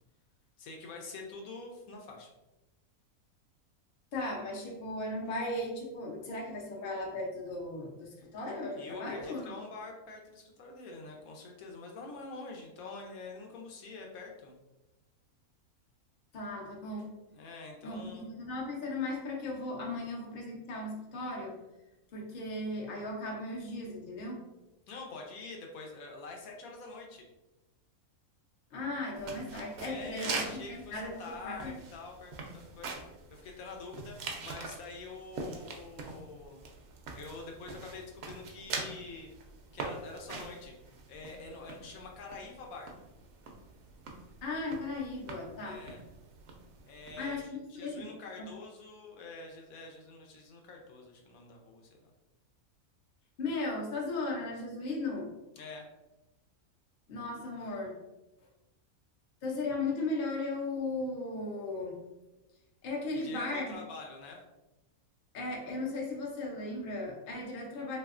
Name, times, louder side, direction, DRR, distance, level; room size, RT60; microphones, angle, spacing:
voice 1, 0.6-2.3 8.8-14.6 17.3-18.3 24.9-27.3 29.8-34.2 34.4-36.6 37.1-39.3 39.7-42.9 45.6-46.0 46.9-52.1 55.6-55.9 63.1-64.4, left 3 dB, 75° left, 1 dB, 1.0 m, -46 dB
voice 2, 4.1-9.5 16.3-17.1 17.8-21.5 22.1-24.4 28.7-31.1 31.4-31.7 44.4-45.8 47.2-48.1 48.4-48.5 53.4-55.3 57.1-58.0 59.4-62.0 62.8-63.8 65.3-68.0, left 2 dB, 50° left, -1 dB, 0.6 m, -36 dB
sound 1, 29.1-47.4, right 4 dB, 70° right, 0.6 m, -44 dB
3.1 x 2.7 x 2.4 m, 1.0 s
omnidirectional pair, 1.6 m